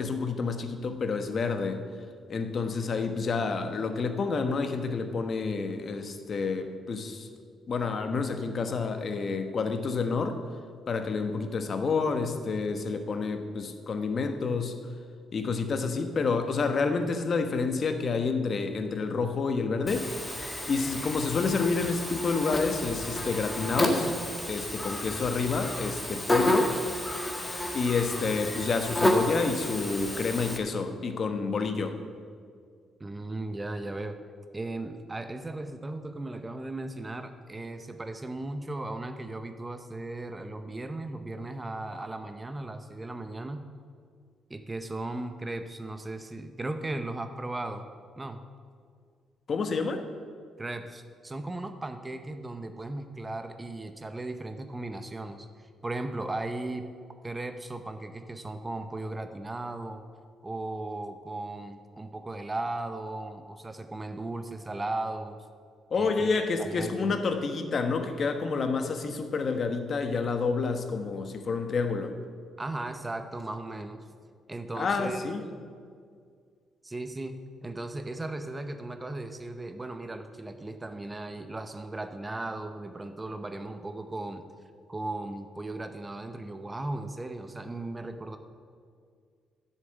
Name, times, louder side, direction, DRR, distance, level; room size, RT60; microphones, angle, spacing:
voice 1, 0.0-1.8 2.3-7.3 7.7-10.4 10.9-14.8 15.3-20.4 20.7-24.1 24.5-26.7 27.7-32.0 49.5-50.0 65.9-72.2 74.8-75.4, left 4 dB, 50° left, 7 dB, 1.2 m, -29 dB
Buzz, 19.9-30.6, left 1 dB, 15° left, 1.6 m, -31 dB
voice 2, 33.0-34.2 34.5-43.6 44.5-47.9 48.2-48.4 50.6-56.9 57.2-60.0 60.4-65.4 65.9-66.3 66.6-67.1 72.6-74.0 74.5-75.6 76.8-84.4 84.9-88.4, right 2 dB, 20° right, 8 dB, 0.8 m, -36 dB
11.0 x 7.2 x 8.1 m, 2.1 s
cardioid pair, 90°, 0 cm